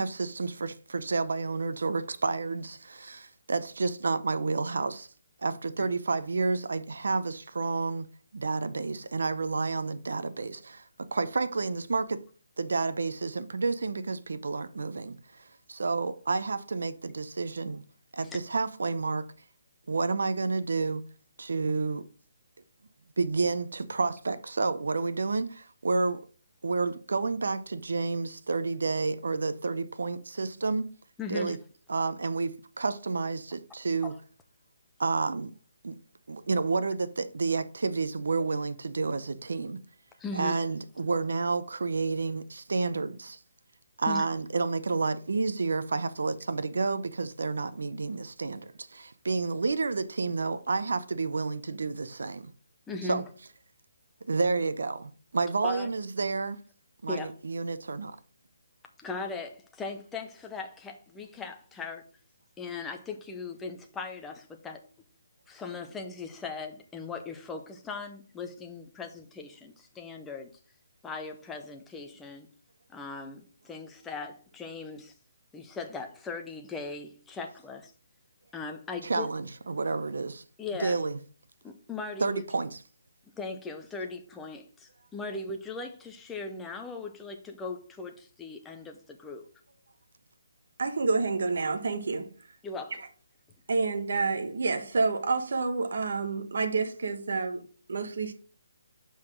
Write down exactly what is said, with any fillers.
have systems for, for sale by owners or expireds. That's just not my wheelhouse. After thirty-five years, I have a strong database and I rely on the database. But quite frankly, in this market, the database isn't producing because people aren't moving. So I have to make the decision at this halfway mark, what am I going to do to begin to prospect? So what are we doing? We're we're going back to James' thirty day or the thirty point system, mm-hmm. daily, um, and we've customized it to, um, you know, what are the th the activities we're willing to do as a team, mm-hmm. and we're now creating standards. And mm-hmm. it'll make it a lot easier if I have to let somebody go because they're not meeting the standards. Being the leader of the team, though, I have to be willing to do the same. Mm-hmm. So there you go. My volume uh, is there. My yeah. units are not. Got it. Thank, thanks for that recap, Tara. And I think you've inspired us with that. Some of the things you said and what you're focused on: listing presentation, standards, buyer presentation. Um, things that James, you said that thirty day checklist. Um, I Challenge did, or whatever it is. Yeah. Daily. Marty. thirty points. Thank you. thirty points. Marty, would you like to share now or would you like to go towards the end of the group? I can go ahead and go now. Thank you. You're welcome. And uh, yes, yeah, so also um, my disc is uh, mostly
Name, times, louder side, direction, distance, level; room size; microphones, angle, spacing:
voice 1, 0.0-5.1 5.4-10.8 11.1-12.2 12.6-15.4 15.7-17.8 18.1-19.3 19.9-21.0 21.4-22.0 23.2-26.2 26.6-30.9 31.3-31.6 31.9-34.1 35.0-35.5 35.8-35.9 36.3-39.8 40.3-43.4 44.0-52.4 53.0-53.2 54.3-56.6 57.0-58.2 79.0-80.4 80.8-81.2 82.2-82.7, right 4 dB, 70° right, 0.6 m, -30 dB
voice 2, 31.2-31.6 34.1-34.2 40.2-40.6 44.1-44.3 52.9-53.2 55.6-55.9 57.1-57.3 59.0-62.0 62.6-64.8 65.5-70.5 71.0-72.5 72.9-75.1 75.5-77.9 78.5-79.3 80.6-81.0 81.6-82.4 83.4-89.4 92.6-93.0, left 4 dB, 5° left, 0.5 m, -39 dB
voice 3, 90.8-92.3 93.7-97.6 97.9-98.3, right 4 dB, 50° right, 1.1 m, -28 dB
5.6 x 4.8 x 6.1 m
hypercardioid pair, 180°, 0 cm